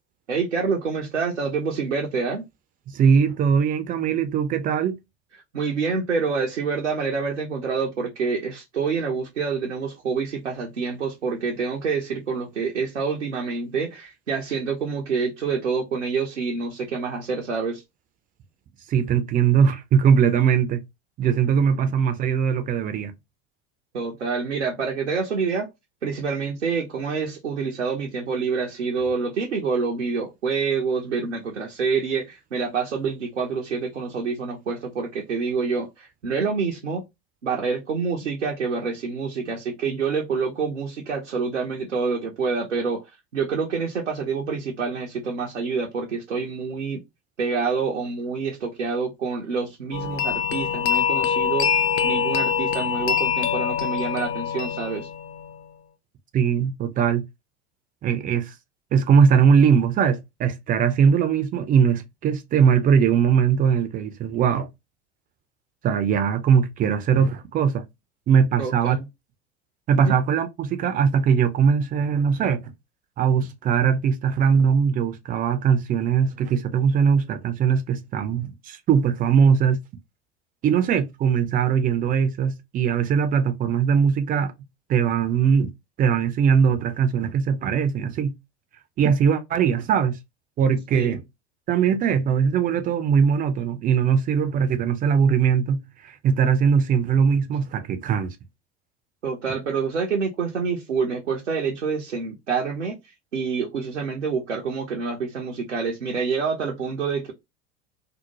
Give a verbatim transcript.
Hey Carlos, ¿cómo estás? Tanto tiempo sin verte, ¿ah? Sí, todo bien, Camilo. ¿Y tú qué tal? Muy bien, pero a decir verdad, me alegra haberte encontrado porque estoy en la búsqueda de tenemos hobbies y pasatiempos, porque tengo que decir con lo que he estado últimamente, ya siento como que he hecho de todo con ellos y no sé qué más hacer, ¿sabes? Sí, te entiendo completamente. Yo siento que me pasa más seguido de lo que debería. Total, mira, para que te hagas una idea, principalmente cómo es utilizado mi tiempo libre ha sido lo típico, los videojuegos, ver una que otra serie, me la paso veinticuatro siete con los audífonos puestos porque te digo yo, no es lo mismo barrer con música que barrer sin música, así que yo le coloco música absolutamente todo lo que pueda, pero yo creo que en ese pasatiempo principal necesito más ayuda porque estoy muy pegado o muy estoqueado con los mismos artistas, no he conocido ningún artista nuevo contemporáneo que me llame la atención, ¿sabes? Sí, total. Eh, es, es como estar en un limbo, ¿sabes? Estar haciendo lo mismo y no es que esté mal, pero llega un momento en el que dices, wow, o sea, ya como que quiero hacer otras cosas. Me pasaba, Total. me Ujú. pasaba con la música hasta que yo comencé, no sé, a buscar artistas random. Yo buscaba canciones que quizá te funcionen, buscar canciones que están súper famosas. Y no sé, comenzar oyendo esas y a veces las plataformas de música te van, te van enseñando otras canciones que se parecen, así. Y así varía, ¿sabes? Porque Sí. también está esto, a veces se vuelve todo muy monótono y no nos sirve para quitarnos el aburrimiento estar haciendo siempre lo mismo hasta que canse. Total, pero tú sabes que me cuesta mi full, me cuesta el hecho de sentarme y juiciosamente buscar como que nuevas pistas musicales. Mira, he llegado a tal punto de que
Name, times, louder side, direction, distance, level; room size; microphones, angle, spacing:
voice 1, 0.3-2.4 5.5-17.8 23.9-25.7 26.0-37.0 37.4-43.0 43.3-47.0 47.4-51.7 52.0-55.1 68.6-69.1 70.1-70.2 90.9-91.2 99.2-103.0 103.3-107.3, right 5 dB, 85° right, 0.6 m, -27 dB
voice 2, 2.9-4.9 18.9-20.8 21.2-23.1 56.3-57.2 58.0-58.5 58.9-64.7 65.8-67.8 68.3-69.0 69.9-72.7 73.2-79.8 80.6-84.5 84.9-85.7 86.0-88.4 89.0-90.2 90.6-91.2 91.7-98.3, right 7 dB, 25° right, 0.4 m, -20 dB
sound 1, 49.9-55.6, left 7 dB, 35° left, 0.5 m, -24 dB
2.6 x 2.0 x 2.8 m
figure-of-eight pair, 75°, 35 cm